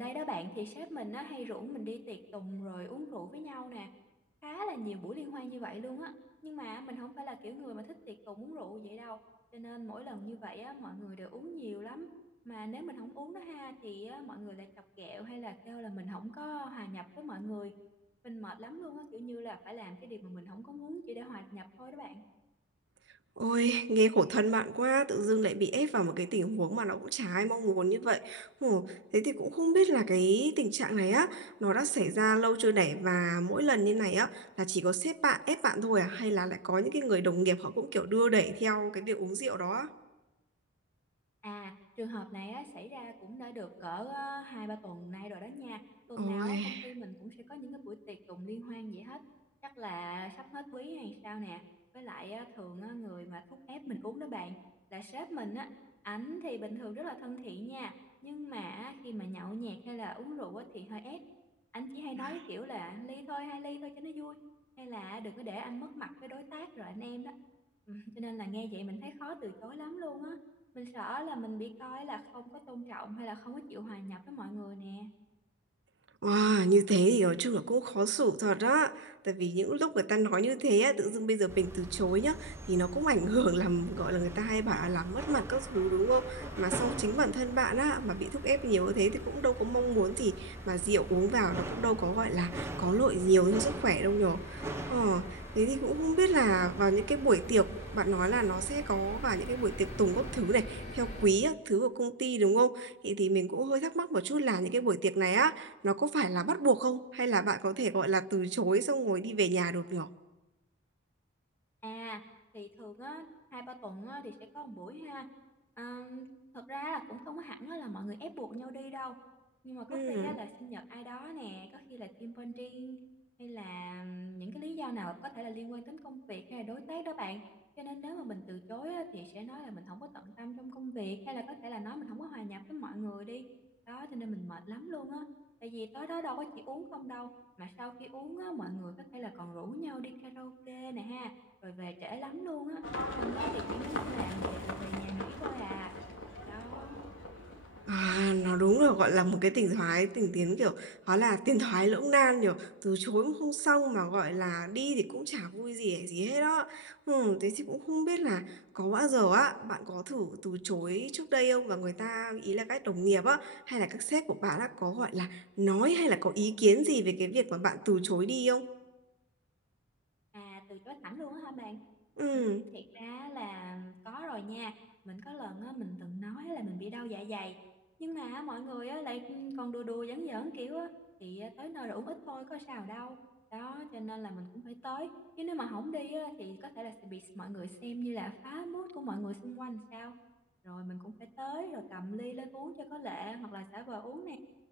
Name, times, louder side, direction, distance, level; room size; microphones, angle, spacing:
voice 1, 0.0-3.9 4.4-6.1 6.4-9.2 9.5-12.1 12.4-14.7 15.0-17.7 18.2-22.2 41.4-45.8 46.1-49.2 49.6-51.6 51.9-54.6 54.9-55.7 56.0-57.9 58.2-61.2 61.7-64.4 64.8-67.3 67.9-70.4 70.7-75.1 111.8-112.2 112.5-113.3 113.5-115.3 115.8-116.3 116.5-119.2 119.6-123.0 123.4-127.4 127.8-133.4 133.9-135.3 135.6-137.3 137.6-141.3 141.6-142.8 143.1-145.9 146.4-147.0 170.3-171.8 172.3-174.7 175.0-177.6 178.0-180.9 181.2-183.2 183.5-185.1 185.4-190.1 190.6-194.4, right 1 dB, 10° left, 2.5 m, -43 dB
voice 2, 23.4-28.9 29.1-39.9 46.2-46.9 76.2-94.6 94.9-110.1 119.9-120.4 147.9-168.7 172.2-172.6, right 3 dB, 65° right, 1.0 m, -29 dB
sound 1, 81.5-100.4, right 1 dB, 15° right, 1.0 m, -43 dB
sound 2, 85.6-101.3, left 1 dB, 35° left, 3.1 m, -48 dB
Livestock farm animals working animals, 142.8-148.9, left 1 dB, 90° left, 4.6 m, -40 dB
27.5 x 20.0 x 9.1 m
head